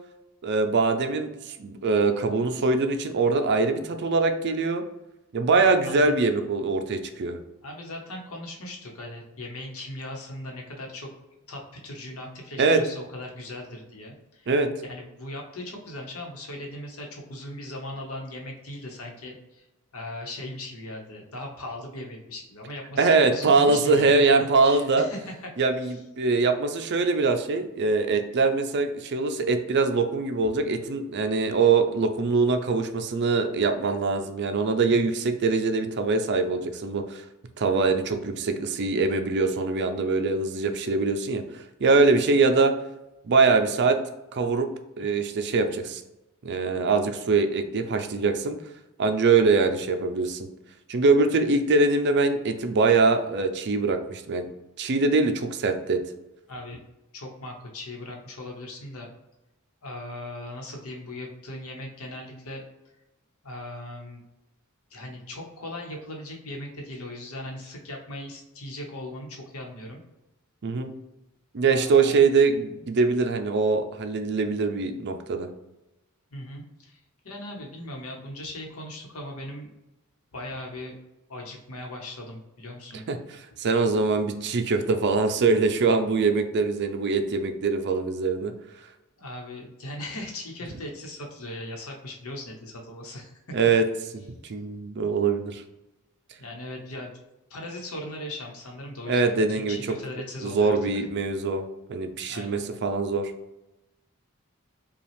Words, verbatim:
E, bademin e, kabuğunu soyduğun için oradan ayrı bir tat olarak geliyor. Ya bayağı güzel bir yemek o- ortaya çıkıyor. Abi zaten konuşmuştuk hani yemeğin kimyasında ne kadar çok tat pütürcüğünü aktifleştirirse o Evet, kadar güzeldir diye. evet. Yani bu yaptığı çok güzelmiş ama bu söylediğim mesela çok uzun bir zaman alan yemek değil de sanki eee, şeymiş gibi geldi. Daha pahalı bir yemekmiş gibi ama yapması çok Evet, zormuş pahalısı gibi he, yani geliyor. pahalı da ya bir, e, yapması şöyle biraz şey e, etler mesela şey olursa et biraz lokum gibi olacak, etin yani o lokumluğuna kavuşmasını yapman lazım, yani ona da ya yüksek derecede bir tavaya sahip olacaksın, bu tava yani çok yüksek ısıyı emebiliyor, sonra bir anda böyle hızlıca pişirebiliyorsun ya, ya öyle bir şey ya da bayağı bir saat kavurup e, işte şey yapacaksın. E, azıcık su ekleyip haşlayacaksın, anca öyle yani şey yapabilirsin. Çünkü öbür türlü ilk denediğimde ben eti bayağı e, çiğ bırakmıştım. Yani çiğ de değil de çok sertti et. Abi çok makul çiğ bırakmış olabilirsin de eee, nasıl diyeyim bu yaptığın yemek genellikle eee, hani çok kolay yapılabilecek bir yemek de değil. O yüzden hani sık yapmayı isteyecek olmanı çok iyi anlıyorum. Hı hı. Ya işte o Eee, şeyde gidebilir, hani o halledilebilir bir noktada. hı hı. Yani abi bilmiyorum ya bunca şeyi konuştuk ama benim bayağı bir acıkmaya başladım biliyor musun? Sen o zaman bir çiğ köfte falan söyle şu an bu yemekler üzerine, bu et yemekleri falan üzerine. Abi yani çiğ köfte etsiz satılıyor ya yasakmış biliyorsun etli satılması. Evet, çünkü olabilir. Yani evet ya parazit sorunları yaşamış sanırım da o Evet, yüzden dediğin tüm gibi çiğ çok köfteler etsiz oluyor zor bir artık. mevzu. Hani Aynen. pişirmesi falan zor.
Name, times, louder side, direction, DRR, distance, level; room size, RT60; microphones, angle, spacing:
voice 1, 0.4-4.8 5.3-7.4 12.6-12.8 14.5-14.7 23.0-25.1 25.6-37.2 37.6-41.4 41.8-42.7 43.2-44.0 44.3-44.7 45.0-46.0 46.4-48.6 49.0-50.5 50.9-54.5 54.8-56.0 70.6-70.9 71.5-75.5 83.1-83.2 83.6-88.5 93.5-93.8 94.5-95.6 99.0-99.8 100.4-101.6 101.9-103.3, right 4 dB, 50° right, 7 dB, 0.5 m, -23 dB
voice 2, 5.8-6.4 7.6-11.1 11.5-14.5 14.8-19.6 19.9-25.5 25.9-26.0 34.9-35.0 56.5-56.8 57.1-59.1 59.8-62.6 63.4-64.2 64.9-70.0 71.7-72.2 76.3-77.0 77.2-79.7 80.3-81.0 81.3-83.1 89.2-93.4 96.4-97.1 97.5-100.9 102.3-102.6, left 1 dB, 75° left, 1 dB, 1.0 m, -38 dB
5.2 x 2.3 x 3.4 m, 0.95 s
head